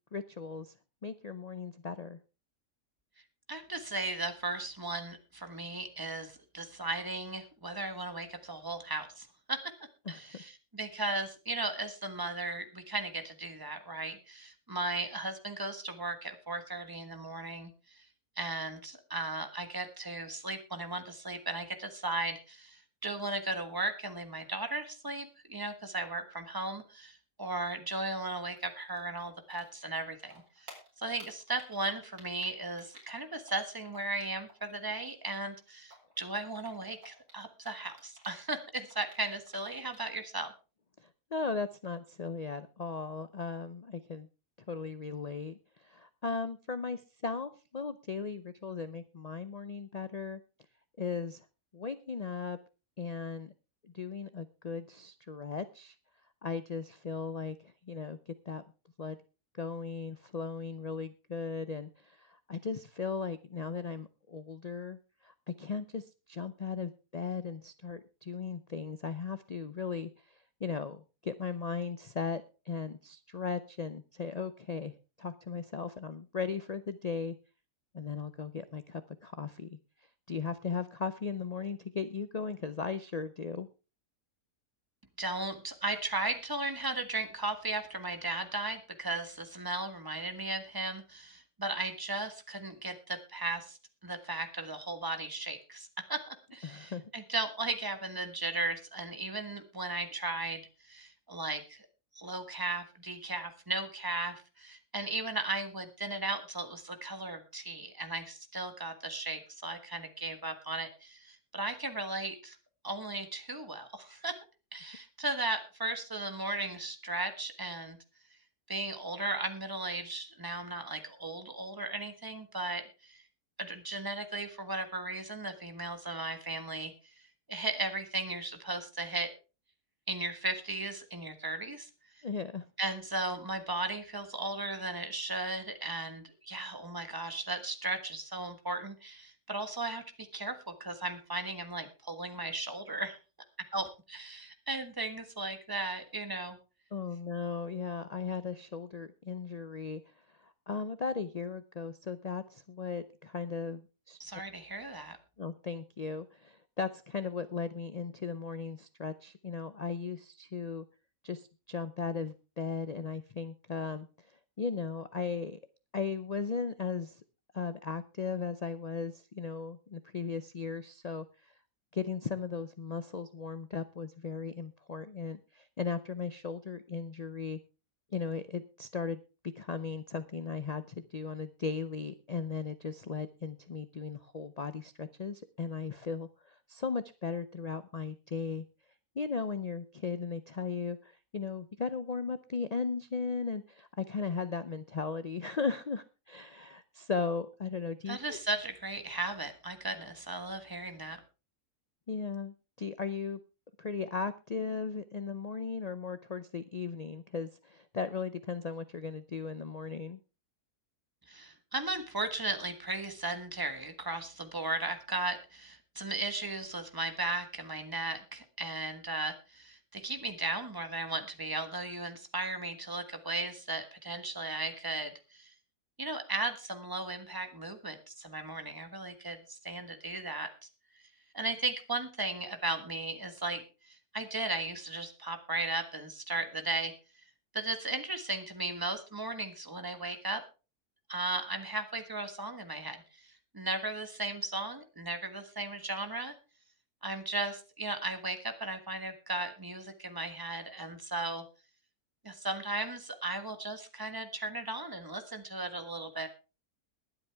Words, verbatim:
rituals make your mornings better? I have to say the first one for me is deciding whether I want to wake up the whole house. Because, you know, as the mother, we kind of get to do that, right? My husband goes to work at four thirty in the morning, and uh, I get to sleep when I want to sleep, and I get to decide, do I want to go to work and leave my daughter to sleep, you know, because I work from home, or do I want to wake up her and all the pets and everything? So I think step one for me is kind of assessing where I am for the day and do I want to wake up the house? Is that kind of silly? How about yourself? No, that's not silly at all. Um, I can totally relate. Um, for myself, little daily rituals that make my morning better is waking up and doing a good stretch. I just feel like, you know, get that blood going, flowing really good. And I just feel like now that I'm older, I can't just jump out of bed and start doing things. I have to really, you know, get my mind set and stretch and say, okay, talk to myself, and I'm ready for the day. And then I'll go get my cup of coffee. Do you have to have coffee in the morning to get you going? Because I sure do. Don't. I tried to learn how to drink coffee after my dad died because the smell reminded me of him, but I just couldn't get the past the fact of the whole body shakes. I don't like having the jitters, and even when I tried like low calf, decaf, no calf, and even I would thin it out till it was the color of tea, and I still got the shakes, so I kind of gave up on it. But I can relate only too well to that first of the morning stretch and being older. I'm middle aged now. I'm not like old, old or anything, but uh, genetically, for whatever reason, the females in my family hit everything you're supposed to hit in your fifties, in your thirties. Yeah. And so my body feels older than it should. And yeah, oh my gosh, that stretch is so important. But also, I have to be careful because I'm finding I'm like pulling my shoulder out and things like that, you know. Oh no, yeah, I had a shoulder injury um about a year ago, so that's what kind of Sorry to hear that. Oh, thank you. That's kind of what led me into the morning stretch. You know, I used to just jump out of bed, and I think, um, you know, I I wasn't as uh, active as I was, you know, in the previous years. So getting some of those muscles warmed up was very important. And after my shoulder injury, you know, it, it started becoming something I had to do on a daily. And then it just led into me doing whole body stretches. And I feel so much better throughout my day. You know, when you're a kid and they tell you, you know, you got to warm up the engine. And I kind of had that mentality. So I don't know. Do you, That is such a great habit. My goodness, I love hearing that. yeah. Do you, are you pretty active in the morning or more towards the evening? Because that really depends on what you're gonna do in the morning. I'm unfortunately pretty sedentary across the board. I've got some issues with my back and my neck, and uh, they keep me down more than I want to be. Although you inspire me to look at ways that potentially I could, you know, add some low impact movements to my morning. I really could stand to do that. And I think one thing about me is like I did, I used to just pop right up and start the day. But it's interesting to me, most mornings when I wake up, uh, I'm halfway through a song in my head. Never the same song, never the same genre. I'm just, you know, I wake up and I find I've got music in my head. And so yeah, sometimes I will just kind of turn it on and listen to it a little bit.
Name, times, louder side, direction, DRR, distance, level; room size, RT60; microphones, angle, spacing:
voice 1, 0.1-0.7 1.0-2.2 10.1-10.4 41.0-44.3 44.7-50.4 51.0-51.5 51.7-52.6 53.0-53.5 53.8-55.9 56.4-58.6 59.0-59.2 59.6-74.9 75.2-77.4 77.9-79.8 80.3-83.7 96.6-97.0 132.2-132.7 146.9-150.0 150.4-154.2 155.4-160.9 161.2-164.3 164.6-165.6 165.9-167.2 167.5-171.5 171.9-177.6 178.1-179.2 179.6-188.7 189.2-198.4 202.1-203.4 203.8-210.2, left 5 dB, 85° left, 12 dB, 0.3 m, -37 dB
voice 2, 3.5-9.7 10.1-18.0 18.4-40.5 85.2-93.8 94.0-101.9 102.1-112.6 112.8-114.4 114.7-118.0 118.7-123.2 123.6-127.1 127.5-129.3 130.1-131.9 132.8-143.2 143.7-146.6 154.2-155.2 198.1-201.2 211.3-225.5 226.0-230.5 231.3-236.9 237.5-240.4 241.1-246.3 247.0-251.4 252.2-256.3, right 2 dB, 15° right, 8 dB, 1.3 m, -36 dB
Typing, 28.5-30.0 30.2-34.7 35.0-38.5 38.8-40.1, right 2 dB, 75° right, 4.7 m, -54 dB
22.0 x 8.1 x 3.4 m, 0.32 s
omnidirectional pair, 1.6 m